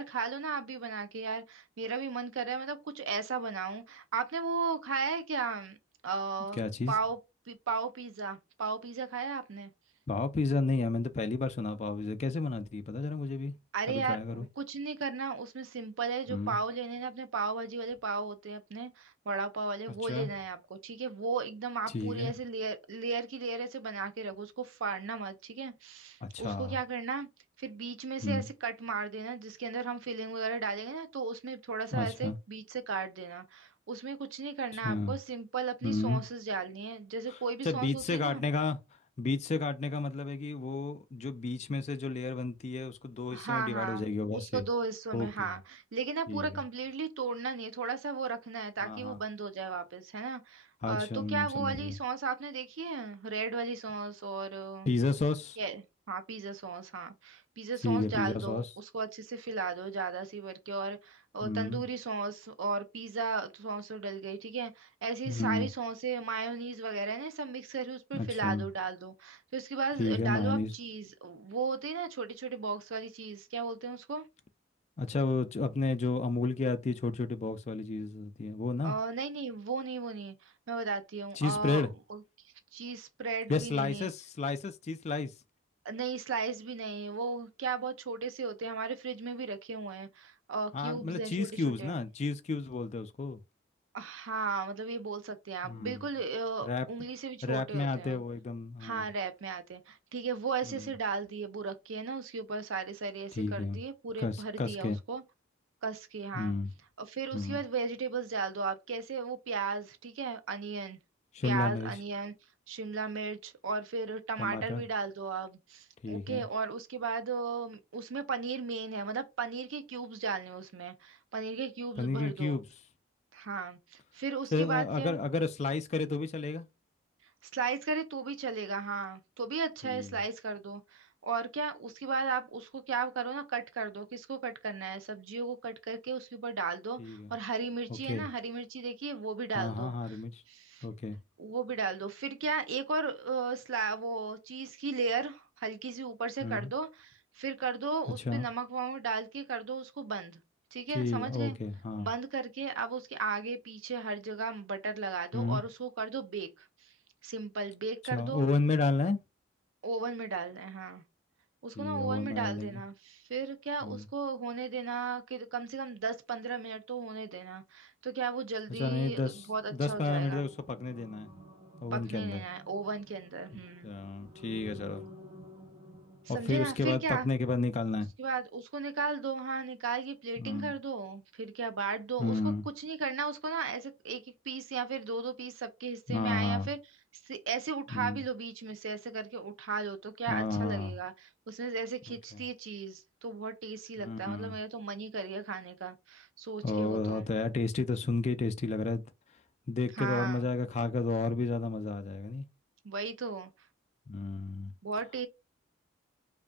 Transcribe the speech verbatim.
खा लो ना आप भी बना के यार, मेरा भी मन कर रहा है मतलब कुछ ऐसा बनाऊं। आपने वो खाया है क्या? आ, क्या चीज़? पाव पी, पाव पिज्जा, पाव पिज्जा खाया है आपने? पाव पिज़्ज़ा नहीं है, मैंने तो पहली बार सुना पाव पिज़्ज़ा कैसे बनाती है, पता चला मुझे भी। अरे कभी यार, ट्राई करो। कुछ नहीं करना उसमें, सिंपल है। जो हम्म। पाव लेने ना अपने, पाव भाजी वाले पाव होते हैं अपने, वड़ा पाव वाले, वो अच्छा। लेना है आपको, ठीक है। वो एकदम आप ठीक पूरी है। ऐसे लेयर लेयर की लेयर ऐसे बना के रखो, उसको फाड़ना मत, ठीक है। अच्छा। उसको क्या करना, फिर बीच में से हम्म। ऐसे कट मार देना, जिसके अंदर हम फिलिंग वगैरह डालेंगे ना, तो उसमें थोड़ा सा ऐसे अच्छा। बीच से काट देना। उसमें कुछ नहीं करना अच्छा। आपको, सिंपल अपनी हम्म। सॉसेस डालनी है, जैसे कोई भी अच्छा, सॉस बीच होती से है ना। काटने का, बीच से काटने का मतलब है कि वो जो बीच में से जो लेयर बनती है उसको दो हिस्से में हाँ डिवाइड हो हाँ, जाएगी वो उसको वैसे। दो हिस्सों में, ओके। हाँ। लेकिन ना पूरा ठीक है। कंप्लीटली तोड़ना नहीं है, थोड़ा सा वो रखना है हाँ ताकि वो हाँ। बंद हो जाए वापस, है ना। अ, अच्छा, तो क्या हम्म, वो समझ वाली गया। सॉस आपने देखी है, रेड वाली सॉस, और अ, पिज़्ज़ा सॉस। क्या? हाँ पिज्जा सॉस, हाँ। पिज्जा ठीक सॉस है, डाल पिज़्ज़ा दो, सॉस। उसको अच्छे से फैला दो ज्यादा सी भर के, और, और हम्म। तंदूरी सॉस और पिज्जा सॉस तो डल गई, ठीक है। ऐसी सारी हम्म। सॉसें, मायोनीज वगैरह ना, सब मिक्स करके उस पर अच्छा। फैला दो, डाल दो। फिर उसके बाद ठीक है, डालो आप मायोनीज। चीज, वो होती है ना छोटे छोटे बॉक्स वाली चीज, क्या बोलते हैं उसको? अच्छा, वो जो अपने जो अमूल की आती है छोटी छोटी बॉक्स वाली चीज़ होती है वो ना। अ, नहीं नहीं, वो नहीं, वो नहीं। मैं बताती हूँ, चीज़ स्प्रेड चीज स्प्रेड या भी नहीं। स्लाइसेस, स्लाइसेस चीज़ स्लाइस। नहीं, स्लाइस भी नहीं, वो क्या, बहुत छोटे से होते हैं, हमारे फ्रिज में भी रखे हुए हैं, हाँ, क्यूब्स मतलब हैं चीज़ छोटे क्यूब्स छोटे। ना, चीज़ क्यूब्स बोलते हैं उसको। हाँ मतलब ये बोल सकते हैं आप, बिल्कुल हम्म। अ, रैप, उंगली से भी रैप छोटे में होते आते हैं हैं। वो एकदम, हाँ हाँ। रैप में आते हैं, ठीक है। वो ऐसे ऐसे हम्म। डाल दिए, वो रखे है ना उसके ऊपर, सारे सारे ऐसे ठीक कर है। दिए, पूरे कस भर कस दिया के। उसको, कस के, हाँ। हम्म। और फिर उसके हम्म। बाद वेजिटेबल्स डाल दो आप, कैसे, वो प्याज, ठीक है, अनियन, शिमला प्याज मिर्च। अनियन, शिमला मिर्च, और फिर टमाटर टमाटर। भी डाल दो आप। ठीक ओके, है। और उसके बाद अ, उसमें पनीर मेन है, मतलब पनीर के क्यूब्स डालने हैं उसमें, पनीर के क्यूब्स पनीर के भर दो। क्यूब्स। हाँ। फिर तो उसके बाद क्या, अगर अगर स्लाइस करे तो भी चलेगा? स्लाइस करे तो भी चलेगा, हाँ तो भी अच्छा है, ठीक है। स्लाइस कर दो। और क्या, उसके बाद आप उसको क्या करो ना, कट कर दो, किसको कट करना है, सब्जियों को कट करके उसके ऊपर डाल दो। ठीक है। और हरी मिर्ची है ओके। ना, हरी मिर्ची देखिए, वो भी हाँ डाल हाँ दो। हाँ, हरी मिर्च। ओके। वो भी डाल दो, फिर क्या, एक और अ, स्ला वो चीज की लेयर हल्की सी ऊपर से कर हम्म। दो। फिर कर दो उस अच्छा। पे नमक वमक डाल के, कर दो उसको बंद, ठीक है, ठीक है, समझ गए। ओके, हाँ। बंद करके अब उसके आगे पीछे हर जगह बटर लगा दो, हम्म। और उसको कर दो बेक, सिंपल बेक कर अच्छा, दो। ओवन में डालना है? ओवन में डालना है, हाँ। उसको ना ठीक है, ओवन ओवन में में डाल डाल देंगे। देना। फिर क्या, हम्म। उसको होने देना कि कम से कम दस पंद्रह मिनट तो होने देना। तो क्या, वो जल्दी अच्छा, नहीं, दस बहुत अच्छा दस हो पंद्रह मिनट जाएगा। तक उसको पकने देना है ओवन के पकने अंदर। देना है ओवन के अंदर, हम्म। अच्छा, ठीक है, चलो। और समझे फिर ना, उसके फिर बाद, क्या, पकने के बाद निकालना है? उसके बाद उसको निकाल दो, हाँ निकाल के प्लेटिंग हम्म। कर दो। फिर क्या, बांट दो उसको, हम्म। कुछ नहीं करना उसको ना, ऐसे एक एक पीस या फिर दो दो पीस सबके हिस्से में हाँ आए, या हाँ। फिर से- ऐसे उठा भी हम्म। लो, बीच में से ऐसे करके उठा लो, तो क्या हाँ अच्छा हाँ। लगेगा। उसमें से ऐसे ओके। खिंचती है चीज, तो बहुत टेस्टी लगता है, मतलब हम्म। मेरा तो मन ही कर गया खाने का, सोच के वो और तो। हाँ, तो यार टेस्टी, तो सुन के ही टेस्टी लग रहा है। देख के तो और मज़ा हाँ आएगा, खा के तो और भी ज़्यादा मज़ा आ जाएगा नहीं? वही तो, हम्म। बहुत टेस्ट।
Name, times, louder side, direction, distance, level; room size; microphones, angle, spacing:
voice 1, 0.0-5.8 6.0-6.6 6.9-7.2 7.5-9.7 13.7-27.3 27.6-38.4 43.3-44.1 44.3-54.9 55.6-55.8 56.1-74.3 78.8-80.3 80.7-82.2 82.7-84.1 85.8-92.0 93.9-98.2 98.8-105.2 105.8-106.6 107.0-111.0 111.4-112.3 112.7-122.6 123.3-123.8 124.1-125.2 127.5-140.2 140.5-140.9 141.4-150.4 150.7-151.6 152.0-156.5 157.2-158.5 159.8-161.0 161.6-170.5 171.9-173.9 176.3-177.3 178.2-182.4 182.8-186.8 187.3-197.3 200.0-200.5 202.8-203.5 204.8-205.3, right 5 dB, 85° right, 0.5 m, -35 dB
voice 2, 6.6-6.9 10.1-13.5 13.9-14.5 16.3-16.6 20.0-20.3 21.9-22.3 26.2-26.8 28.2-28.5 31.9-32.4 34.8-35.2 35.8-36.2 37.3-37.4 37.6-38.8 39.2-44.6 45.1-45.5 46.3-46.6 48.8-49.2 50.8-51.9 54.9-55.6 57.8-58.7 61.4-61.8 65.3-65.7 68.1-68.7 70.0-70.7 75.0-78.9 81.4-81.9 83.5-85.3 90.7-93.4 95.6-96.0 96.6-96.9 97.4-99.1 100.7-100.9 103.4-103.8 104.2-105.0 106.3-106.7 107.3-107.6 111.3-111.9 114.4-114.8 116.0-116.4 122.0-122.6 124.5-126.7 129.8-130.1 137.0-137.3 138.1-138.3 139.6-140.4 140.8-141.2 146.4-146.7 148.2-148.5 150.9-152.1 155.3-155.6 158.1-159.2 161.8-162.8 163.8-164.1 168.8-169.4 169.7-171.3 171.8-172.4 173.8-175.0 176.3-178.1 180.4-180.7 182.2-182.6 186.1-186.7 187.9-188.2 190.3-190.9 194.0-194.5 196.6-199.0 199.7-202.5 204.1-204.7, left 3 dB, 35° left, 0.3 m, -32 dB
sound 1, 169.1-177.0, left 1 dB, 30° right, 0.8 m, -52 dB
5.0 x 2.5 x 2.3 m
head